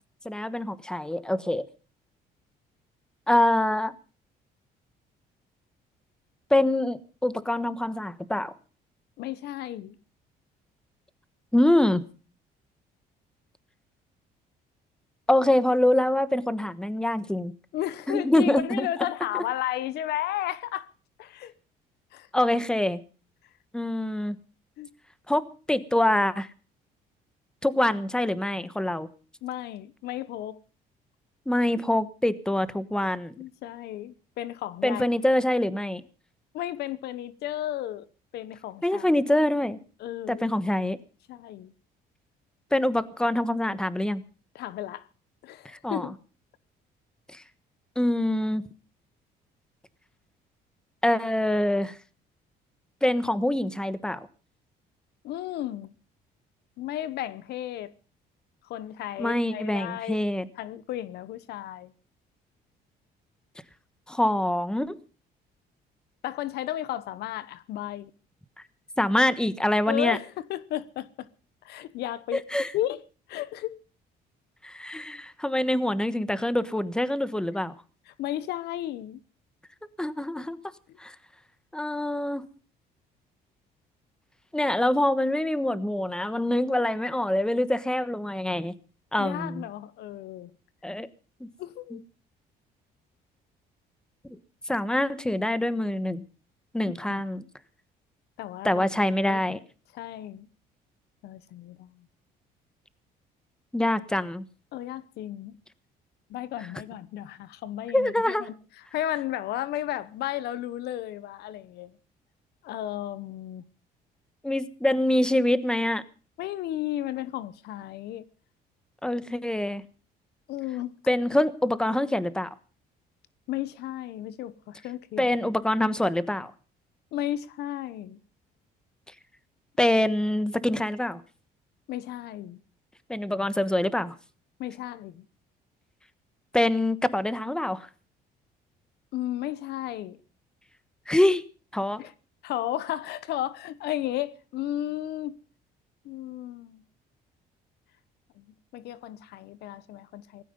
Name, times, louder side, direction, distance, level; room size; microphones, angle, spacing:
voice 1, 0.2-1.6 3.3-3.9 6.5-8.5 11.5-12.0 15.3-17.5 18.1-18.9 19.3-19.4 22.3-23.0 23.7-24.4 25.3-26.5 27.6-29.1 31.5-33.3 34.8-36.0 38.8-39.8 40.3-41.0 42.7-44.2 45.8-46.1 47.3-47.4 48.0-48.6 51.0-52.0 53.0-54.2 59.2-60.5 64.1-65.0 69.0-70.2 72.3-72.7 74.6-77.7 80.0-80.6 81.0-81.1 81.7-82.4 84.5-88.7 89.1-89.6 90.8-91.1 91.4-91.5 91.9-92.0 94.7-96.2 96.7-97.4 98.6-99.6 103.7-104.5 107.9-108.5 114.4-116.0 119.0-119.8 121.1-122.5 125.2-126.5 129.8-131.2 133.1-134.1 136.5-137.9 141.1-141.4 141.7-142.0, left 1 dB, 5° left, 1.2 m, -25 dB
voice 2, 9.2-10.0 17.7-20.9 21.2-21.5 22.1-22.3 24.8-24.9 29.4-30.6 33.4-35.0 36.5-38.1 38.3-39.1 40.0-40.5 41.3-41.7 44.5-45.1 45.4-46.2 55.2-55.9 56.8-57.9 58.7-60.2 60.5-61.9 66.2-68.1 69.9-71.3 71.6-72.4 72.7-73.0 73.3-73.8 78.1-79.2 80.9-81.0 89.2-90.5 91.6-92.0 97.0-97.2 98.4-98.8 99.3-99.4 99.9-100.5 101.2-101.9 104.7-105.6 106.3-108.4 108.9-111.9 112.6-113.6 116.4-118.2 120.5-120.9 123.5-125.2 127.1-128.2 131.9-132.6 134.6-135.3 139.1-140.2 142.0-142.1 142.4-145.4 146.0-146.8 148.4-148.5 148.7-150.4, left 13 dB, 75° left, 1.0 m, -33 dB
17.5 x 15.5 x 5.3 m
cardioid pair, 110°, 17 cm